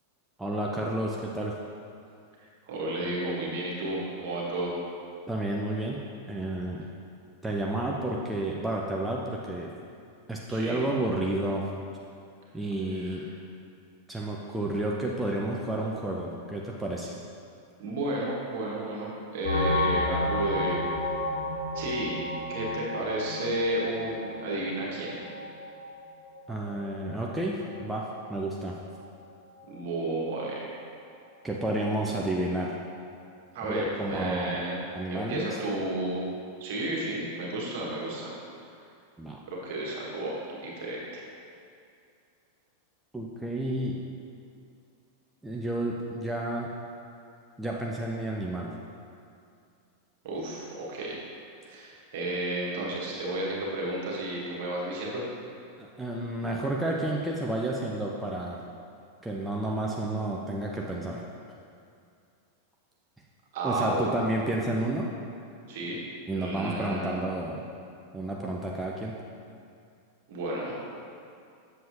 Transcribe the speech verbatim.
Hola Carlos, ¿qué tal? Hola Diego, muy bien, ¿y tú? ¿Cómo va todo? También muy bien. Eh, te llamaba porque, bueno, te hablaba porque estoy algo Sí, aburrido y se me ocurrió que podríamos jugar un juego. ¿Qué te parece? bueno, bueno, bueno. Eh, algo de... Sí, ¿qué te parece un adivina quién? Eh, ok, va, me gusta. Bueno. ¿Qué podríamos adivinar? A Algo ver, como eh, empieza animales. tú. Sí, sí, me gusta, me gusta. Va. Creo que es algo diferente. Ok, yo ya, ya pensé en mi animal. Uf, ok. Eh, entonces te voy haciendo preguntas y tú me vas diciendo. Eh, Mejor cada quien que se vaya haciendo para que no nomás uno tenga que pensar. O sea, Ah, tú bueno. también piensas en uno Sí. y nos vamos Mm, preguntando una pregunta a cada quien. bueno.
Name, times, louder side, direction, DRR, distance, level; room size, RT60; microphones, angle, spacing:
voice 1, 0.4-1.6 5.3-6.0 6.3-6.9 7.4-9.7 10.3-11.6 12.5-13.2 14.1-17.1 26.5-28.0 28.3-28.7 31.4-32.8 33.7-34.6 34.9-35.6 39.2-39.4 43.1-44.0 45.4-46.7 47.6-48.7 55.8-58.6 59.2-61.2 63.6-65.1 66.3-67.6 68.1-69.1, right 1 dB, 5° right, -2 dB, 0.6 m, -31 dB
voice 2, 2.4-4.7 10.5-10.8 12.9-13.2 17.8-21.1 21.7-22.2 22.5-25.1 29.7-30.6 33.5-34.8 35.1-36.3 36.6-38.4 38.7-38.8 39.5-41.2 50.2-51.2 51.6-55.2 63.5-64.2 65.7-66.0 66.4-67.1 70.3-70.9, right 1 dB, 50° right, -4 dB, 1.5 m, -32 dB
sound 1, 19.4-28.8 29.0-29.2 29.5-29.7 30.0-30.2, left 1 dB, 70° left, 1.4 m, -33 dB
7.4 x 6.9 x 2.8 m, 2.4 s
figure-of-eight pair, 90°, 0 cm